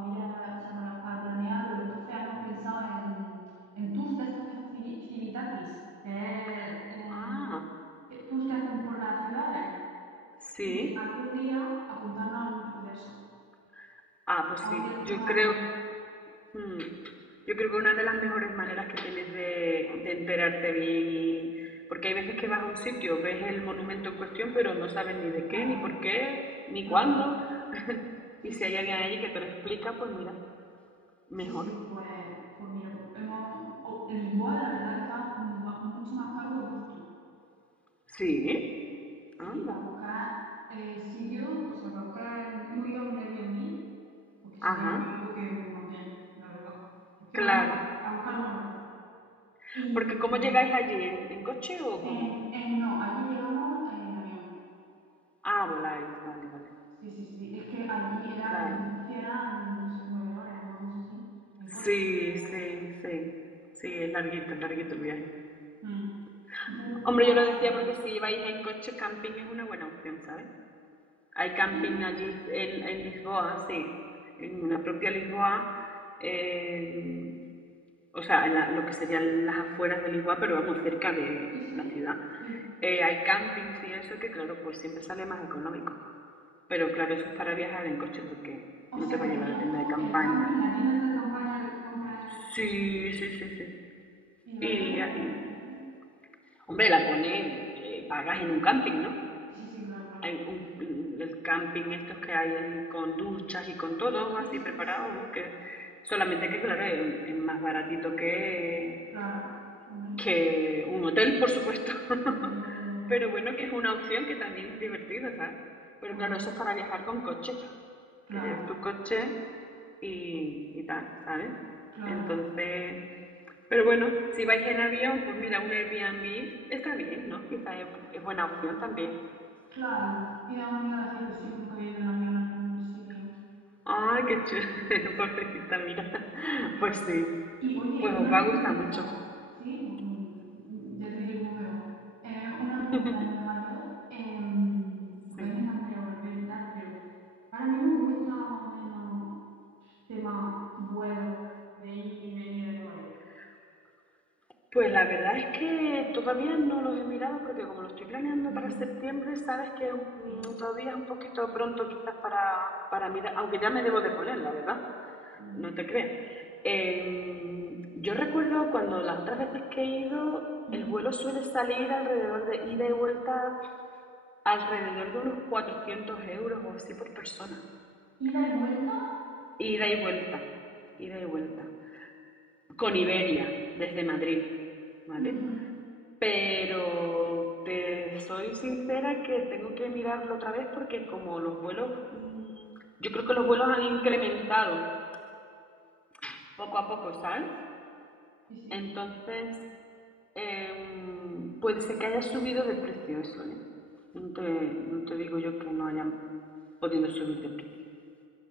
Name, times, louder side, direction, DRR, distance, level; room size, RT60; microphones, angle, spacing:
voice 1, 0.0-3.4 3.8-5.7 6.0-7.4 8.1-9.7 10.7-13.1 14.6-15.6 25.5-25.8 26.9-27.1 28.4-28.7 31.4-37.0 39.4-40.3 40.7-43.7 44.4-46.0 46.3-46.8 47.2-47.6 48.0-48.7 49.7-50.6 52.0-54.4 57.0-61.2 61.6-61.9 62.3-62.4 65.8-66.1 66.7-67.3 71.7-71.9 81.5-81.9 82.4-82.6 88.9-92.4 94.5-95.8 99.5-100.3 104.4-105.1 109.1-109.5 109.9-110.2 112.2-113.2 116.1-116.5 118.3-118.7 121.9-122.4 129.7-133.3 136.7-136.9 137.6-139.1 139.6-141.8 142.2-146.9 147.5-149.3 149.8-151.4 151.8-153.1 158.5-158.8 160.2-160.5 165.4-165.6 170.7-171.0 178.2-179.1 185.2-185.7 198.5-198.9, right 2 dB, 35° right, -6 dB, 7.4 m, -34 dB
voice 2, 7.1-7.7 10.5-10.9 13.8-13.9 14.3-15.5 16.5-17.1 17.5-26.4 26.7-28.0 28.4-30.3 31.3-31.7 38.1-38.6 39.4-39.8 44.6-45.0 47.3-47.8 49.6-52.3 55.4-56.7 58.5-58.8 61.8-63.3 63.8-65.3 66.5-66.8 67.0-70.5 71.3-73.9 74.4-77.3 78.1-85.9 86.7-88.6 89.0-90.5 92.4-93.7 94.6-95.4 96.7-99.1 100.2-109.0 110.2-115.6 116.0-117.7 118.3-119.4 120.0-121.5 122.1-123.0 123.7-129.1 131.3-131.5 133.9-137.3 138.0-139.0 142.9-143.2 145.4-145.5 153.3-153.5 154.7-170.4 170.7-173.7 174.4-177.6 179.6-180.4 181.0-182.1 182.8-184.5 185.1-185.3 186.2-192.7 193.0-194.8 196.2-197.5 198.7-199.5 200.4-203.6 204.1-206.1 206.8-207.5, equal, 5° left, 3 dB, 4.3 m, -31 dB
24.5 x 22.0 x 8.4 m, 2.5 s
supercardioid pair, 85°, 45 cm